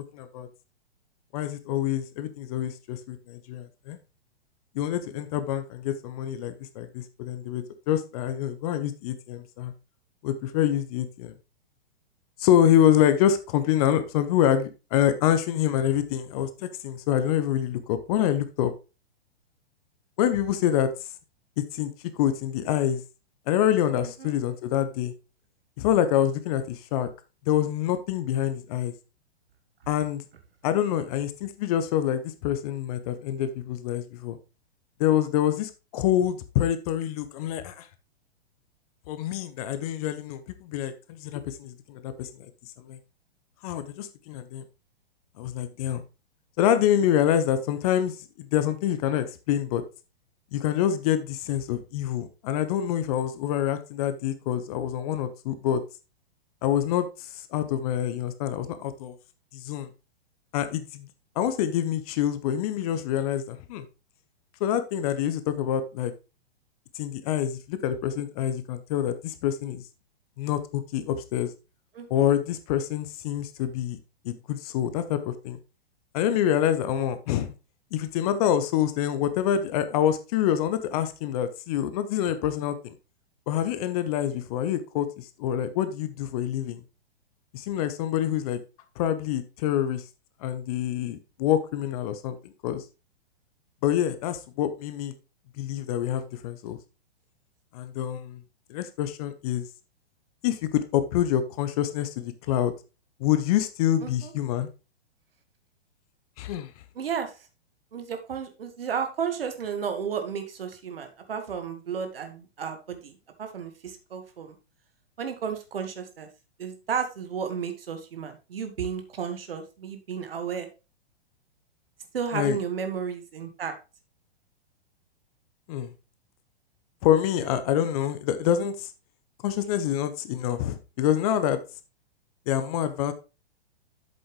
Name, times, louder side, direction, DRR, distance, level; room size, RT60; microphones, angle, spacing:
voice 1, 0.1-0.5 1.3-4.0 4.7-9.7 10.2-11.3 12.4-18.7 20.2-20.9 21.6-23.0 23.5-25.1 25.8-27.1 27.5-28.9 29.9-30.2 30.6-34.4 35.0-37.9 39.1-42.5 42.9-43.0 43.6-44.6 45.4-46.0 46.6-49.8 50.5-55.8 56.6-59.1 59.5-59.9 60.5-61.1 61.4-63.8 64.6-66.1 66.9-69.8 70.4-71.5 72.1-74.0 74.2-75.6 76.1-77.5 77.9-82.9 83.5-86.8 87.5-88.6 89.0-90.0 90.4-92.8 93.8-95.1 95.6-96.8 97.7-98.4 98.7-99.7 100.4-102.7 103.2-104.7 106.4-106.7 122.3-122.6 125.7-125.9 127.0-128.9 129.4-131.6 132.5-133.1, left 10 dB, 35° left, 11 dB, 0.9 m, -26 dB
voice 2, 71.9-72.3 104.0-104.3 107.0-107.3 107.9-113.1 113.4-114.6 115.2-116.3 116.6-120.7 122.1-123.7, right 7 dB, 65° right, 7 dB, 1.8 m, -33 dB
7.9 x 7.3 x 3.2 m, 0.30 s
figure-of-eight pair, 110°, 32 cm